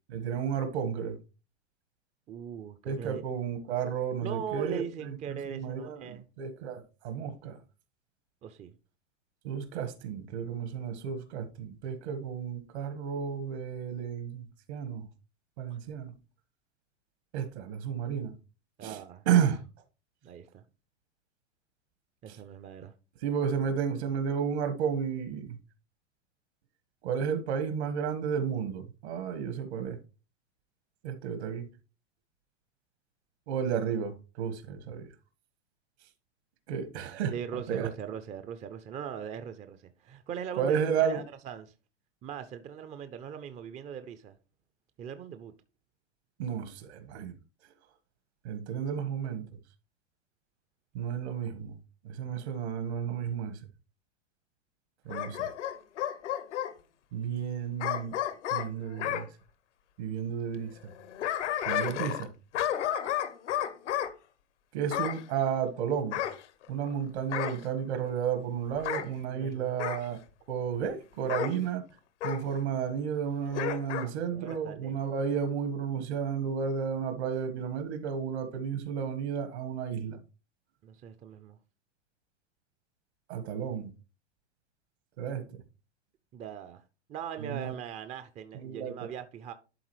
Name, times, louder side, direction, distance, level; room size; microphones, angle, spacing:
voice 1, 0.1-1.2 2.8-7.6 9.4-15.1 15.6-16.1 17.3-18.3 18.8-19.0 19.3-19.6 23.2-25.6 27.0-30.0 31.0-31.7 33.5-35.1 36.7-37.3 37.7-37.9 40.6-41.2 46.4-47.3 48.4-49.5 50.9-51.8 52.0-53.6 55.0-55.5 57.1-58.1 58.5-59.3 60.0-60.9 61.6-62.3 64.7-66.2 66.7-70.2 70.5-71.8 72.2-80.2 83.3-83.9 85.2-85.4 87.4-87.7 88.5-88.9, right 7 dB, 65° right, 1.5 m, -32 dB
voice 2, 2.3-3.2 4.2-6.2 8.4-8.7 15.7-15.8 18.8-19.2 20.2-20.6 22.2-22.9 37.3-40.8 41.1-41.7 42.2-44.4 45.0-45.5 69.3-69.8 74.3-74.9 80.8-81.6 86.3-86.8 87.1-89.5, right 8 dB, 20° right, 0.4 m, -40 dB
Bark / Growling, 55.1-56.7 57.8-59.3 60.9-62.3 62.5-64.1 64.9-65.2 66.1-66.9 67.3-67.7 68.8-69.1 69.8-70.1 71.3-71.6 72.2-72.4 73.5-74.1 74.5-74.6, left 11 dB, 75° left, 0.9 m, -32 dB
11.5 x 3.8 x 3.1 m
hypercardioid pair, 115°, 36 cm